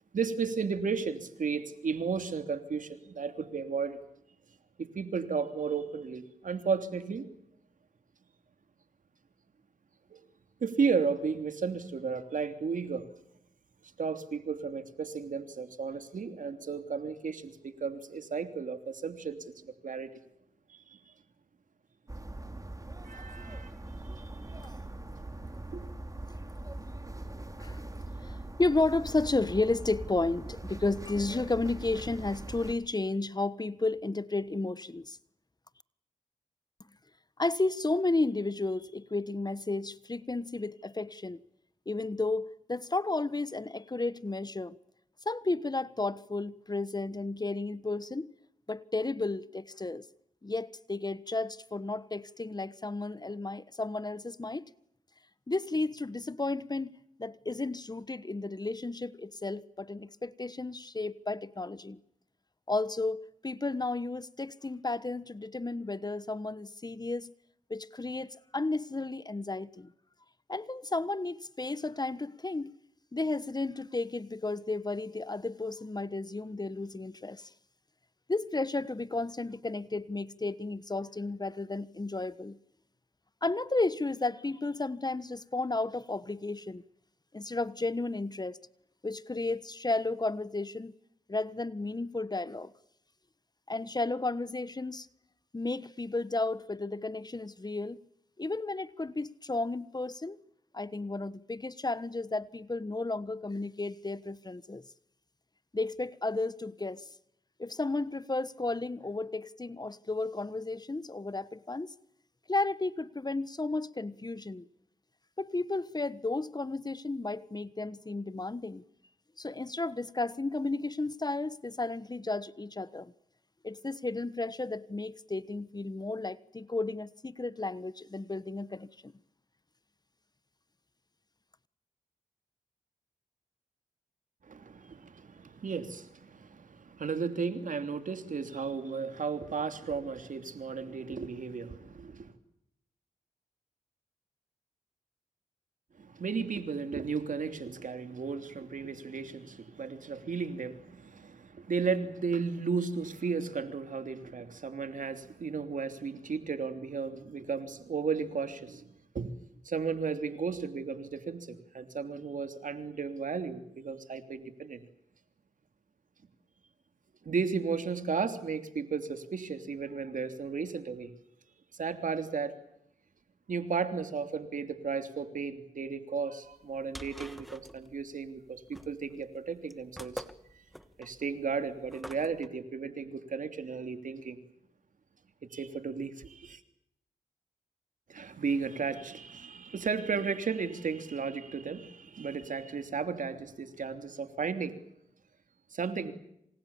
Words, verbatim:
This misinterpretation creates emotional confusion that could be avoided if people talk more openly. Unfortunately, the fear of being misunderstood or applying too eager stops people from expressing themselves honestly, and so communications becomes a cycle of assumptions instead of clarity. You brought up such a realistic point because digital communication has truly changed how people interpret emotions. I see so many individuals equating message frequency with affection, even though that's not always an accurate measure. Some people are thoughtful, present, and caring in person, but terrible texters. Yet they get judged for not texting like someone, el- might, someone else's might. This leads to disappointment that isn't rooted in the relationship itself but in expectations shaped by technology. Also, people now use texting patterns to determine whether someone is serious, which creates unnecessarily anxiety. And when someone needs space or time to think, they hesitate to take it because they worry the other person might assume they're losing interest. This pressure to be constantly connected makes dating exhausting rather than enjoyable. Another issue is that people sometimes respond out of obligation instead of genuine interest, which creates shallow conversation rather than meaningful dialogue. And shallow conversations make people doubt whether the connection is real, even when it could be strong in person. I think one of the biggest challenges is that people no longer communicate their preferences. They expect others to guess. If someone prefers calling over texting or slower conversations over rapid ones, clarity could prevent so much confusion. But people fear those conversations might make them seem demanding. So instead of discussing communication styles, they silently judge each other. It's this hidden pressure that makes dating feel more like decoding a secret language than building a connection. Yes. Another thing I've noticed is how how past trauma shapes modern dating behavior. Many people enter new connections carrying wounds from previous relationships, but instead of healing them, they let they lose those fears control how they interact. Someone has you know who has been cheated on beha- becomes overly cautious. Someone who has been ghosted becomes defensive, and someone who was undervalued becomes hyper independent. These emotional scars makes people suspicious even when there's no reason to be. Sad part is that new partners often pay the price for pain they didn't cause. Modern dating becomes confusing because people think they're protecting themselves by staying guarded, but in reality they're preventing good connection early thinking it's safer to leave being attached. Self protection instincts logic to them, but it's actually sabotages these chances of finding something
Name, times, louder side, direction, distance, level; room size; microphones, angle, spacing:
voice 1, 0.1-4.0 4.8-7.3 10.1-10.2 10.6-13.1 14.0-20.1 20.7-21.1 23.0-23.7 24.2-24.3 24.6-24.7 25.7-25.9 134.4-142.3 146.0-158.9 159.1-159.3 159.6-164.8 167.2-171.1 171.7-172.5 173.5-180.2 181.0-184.4 185.5-186.6 188.1-194.8 195.7-196.1, right 5 dB, 75° right, 3.1 m, -34 dB
sound 1, 22.1-32.7, right 2 dB, 25° right, 4.7 m, -42 dB
voice 2, 28.2-35.2 37.4-41.4 41.9-44.8 45.2-48.3 48.7-50.1 50.4-54.6 55.5-56.9 57.2-62.0 62.7-67.3 67.7-69.9 70.5-72.7 73.1-77.5 78.3-82.6 83.4-86.8 87.3-88.6 89.0-90.9 91.3-92.7 93.7-95.1 95.5-98.0 98.4-100.4 100.7-104.8 105.7-107.1 107.6-111.9 112.5-114.7 115.4-118.8 119.4-123.1 123.6-129.1, left 2 dB, 30° left, 1.3 m, -33 dB
kettle on stove and pickup remove, 176.5-182.5, equal, ahead, 2.3 m, -46 dB
27.5 x 27.0 x 7.3 m
cardioid pair, 45°, 14 cm